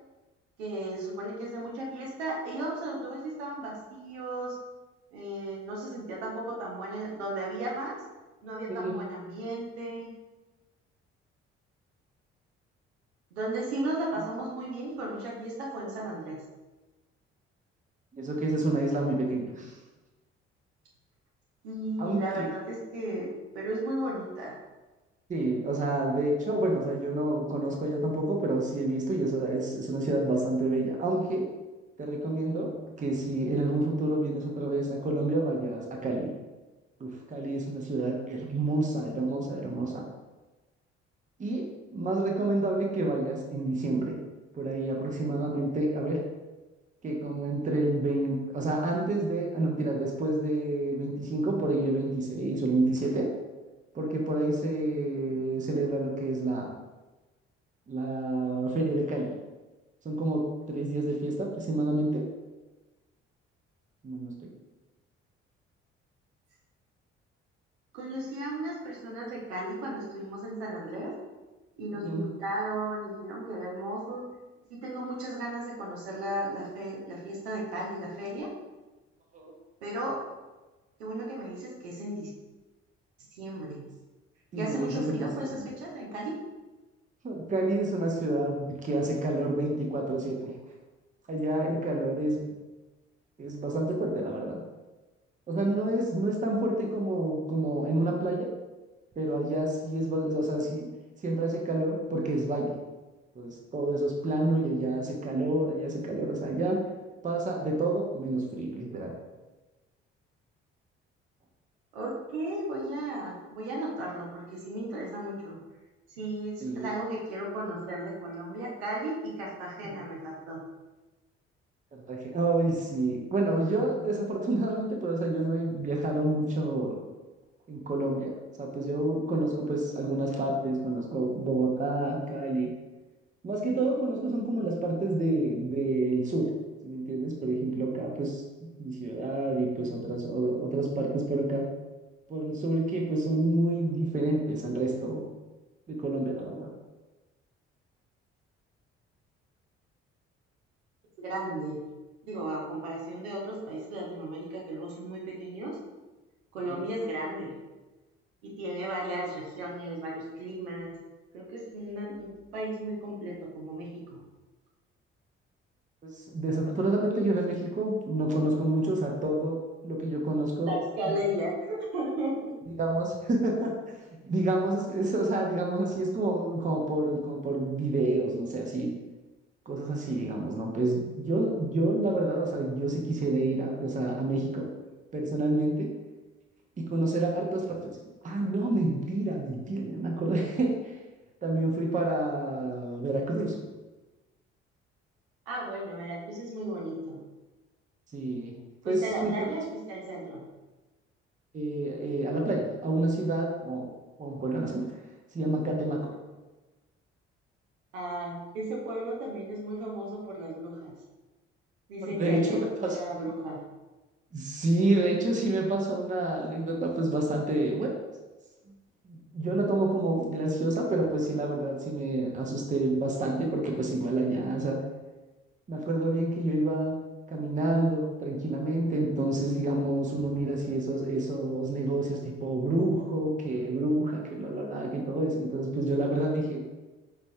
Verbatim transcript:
que supone que es de mucha fiesta, e íbamos al autobús y estaban vacíos, eh, no se sentía tampoco tan buena, donde había más, no había tan buen ambiente. Donde sí nos la pasamos muy bien y con mucha fiesta fue en San Andrés. Eso que es una isla muy pequeña. Y aunque, la verdad es que, pero es muy bonita. Sí, o sea, de hecho, bueno, o sea, yo no conozco ya tampoco, pero sí he visto y eso es, es una ciudad bastante bella. Aunque te recomiendo que si en algún futuro vienes otra vez a Colombia, vayas a Cali. Uf, Cali es una ciudad hermosa, hermosa, hermosa. Y más recomendable que vayas en diciembre, por ahí aproximadamente, a ver, que como entre el veinte, o sea, antes de, no, tira, después de veinticinco, por ahí el veintiséis o el veintisiete, porque por ahí se celebra lo que es la, la Feria de Cali. Son como tres días de fiesta aproximadamente. No, no estoy. Conocí a unas personas de Cali cuando estuvimos en San Andrés y nos mm. invitaron y dijeron que era hermoso. Sí tengo muchas ganas de conocer la, la, fe, la fiesta de Cali, la feria, pero qué bueno que me dices que es en diciembre. ¿Y hace mucho frío por esas fechas en Cali? Cali es una ciudad que hace calor veinticuatro siete. Allá el calor es, es bastante fuerte, la verdad. O sea, no es, no es tan fuerte como, como en una playa, pero allá sí es, o sea, sí, siempre hace calor porque es valle. Entonces todo eso es plano y allá hace calor, allá hace calor, o sea, allá pasa de todo menos frío, literal. Ok, voy a, voy a anotarlo porque sí me interesa mucho. Sí, es sí. algo que quiero conocer de Colombia, Cali y Cartagena, me faltó. Cartagena, ay, sí. Bueno, yo desafortunadamente, pues, o sea, yo no he viajado mucho en Colombia. O sea, pues yo conozco pues algunas partes, conozco Bogotá, Cali. Más que todo conozco son como las partes del de sur, ¿sí me entiendes? Por ejemplo, acá pues mi ciudad y pues otras, otras partes por acá, por sobre que pues son muy diferentes al resto de Colombia, la verdad. Es grande. Digo, a comparación de otros países de Latinoamérica que luego son muy pequeños, Colombia es grande y tiene varias regiones, varios climas. Creo que es un, un país muy completo como México. Pues desafortunadamente yo de México no conozco mucho, o sea, todo lo que yo conozco. La escalera. Digamos, digamos, es, o sea, digamos así, es como, como, por, como por videos, no sé, así. Cosas así, digamos, ¿no? Pues yo, yo la verdad, o sea, yo sí quisiera ir a, o sea, a México, personalmente, y conocer a hartas partes. Ah, no, mentira, mentira, me acordé. También fui para Veracruz. Ah, bueno, Veracruz es muy bonito. Sí. Pues, ¿fuiste a la playa o fuiste al centro? Eh, eh, a la playa, a una ciudad, o, o un pueblo, se llama Catemaco. Ah, ese pueblo también es muy famoso por las brujas. Dicen de hecho, me pasó una bruja. Sí, de hecho sí me pasó una anécdota pues bastante, bueno, yo la tomo como graciosa, pero pues sí, la verdad sí me asusté bastante porque pues igual allá, o sea, me acuerdo bien que yo iba caminando tranquilamente, entonces digamos uno mira así esos, esos negocios tipo brujo, que bruja, que bla bla bla, que todo eso, entonces pues yo la verdad dije,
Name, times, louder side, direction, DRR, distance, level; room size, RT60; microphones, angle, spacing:
voice 1, 0.6-4.6 5.1-8.0 8.4-10.1 13.3-16.4 21.6-24.6 67.9-71.1 71.8-74.2 74.8-78.5 79.8-80.2 81.0-82.3 83.4-83.9 84.5-86.4 111.9-115.6 116.2-120.6 151.2-151.8 152.3-155.8 156.5-157.6 158.4-161.0 161.3-164.2 170.7-172.5 195.5-197.2 198.8-200.4 207.9-210.9 211.9-213.6, right 1 dB, 70° right, -3 dB, 0.9 m, -35 dB
voice 2, 8.7-9.0 18.1-19.7 22.0-22.5 25.3-31.4 32.0-36.3 37.0-40.0 41.4-41.7 41.9-44.2 44.5-46.2 47.0-53.3 53.9-56.7 57.9-59.3 60.0-62.2 64.0-64.5 71.9-72.3 79.3-79.5 84.5-85.3 85.5-85.7 87.2-90.5 91.3-92.4 93.4-94.6 95.5-98.5 99.2-100.9 101.2-102.8 103.3-106.8 107.2-109.1 116.6-116.9 119.8-120.0 121.9-127.0 127.7-128.3 128.6-132.7 133.4-136.5 136.8-141.6 142.3-145.2 145.9-146.7 156.7-156.8 166.0-169.6 169.8-170.8 171.1-171.2 172.7-174.0 174.2-178.9 179.7-184.7 185.1-185.9 186.8-187.9 188.2-191.0 191.4-193.6 198.1-198.5 198.9-199.5 201.5-203.9 204.2-204.8 205.3-206.1 212.1-213.0 214.3-217.9 219.0-224.8 225.7-227.0 227.3-236.6, right 2 dB, 25° right, 0 dB, 0.8 m, -29 dB
5.0 x 3.3 x 2.3 m, 1.1 s
figure-of-eight pair, 45°, 33 cm